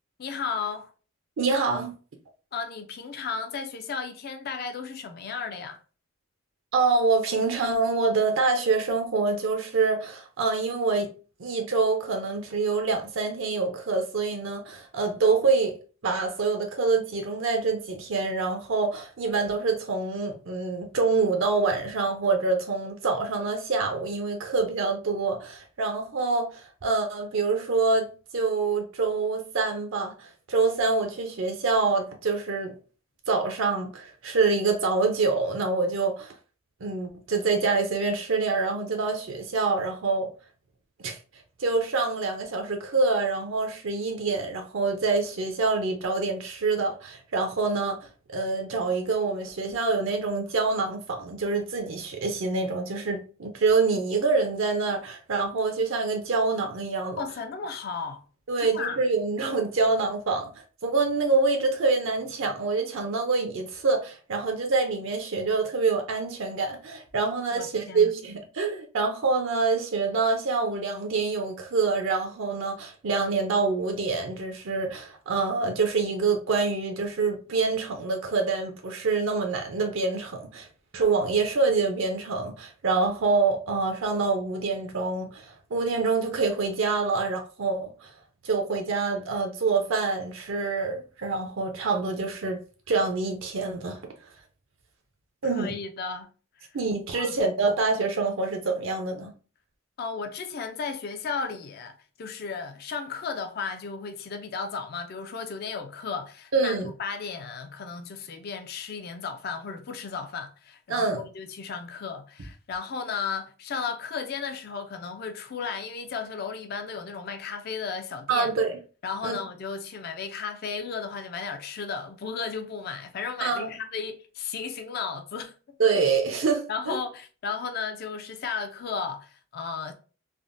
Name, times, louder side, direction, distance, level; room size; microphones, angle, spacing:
voice 1, 0.2-0.9 2.5-5.8 57.2-58.2 58.6-59.0 67.5-68.1 95.4-96.3 97.1-97.4 100.0-118.5 119.0-125.5 126.7-129.9, left 5 dB, 45° left, 0.4 m, -34 dB
voice 2, 1.4-1.9 6.7-11.1 11.4-15.7 16.0-28.1 28.3-32.7 33.3-36.3 36.8-40.3 41.0-41.2 41.6-48.0 48.3-57.2 58.5-60.5 60.8-80.7 80.9-88.1 88.4-92.6 92.9-94.0 95.4-95.8 96.7-99.3 106.5-106.9 110.9-111.2 118.3-118.8 119.2-119.4 123.4-123.7 125.8-127.0, right 4 dB, 60° right, 0.5 m, -26 dB
3.4 x 2.1 x 2.5 m
head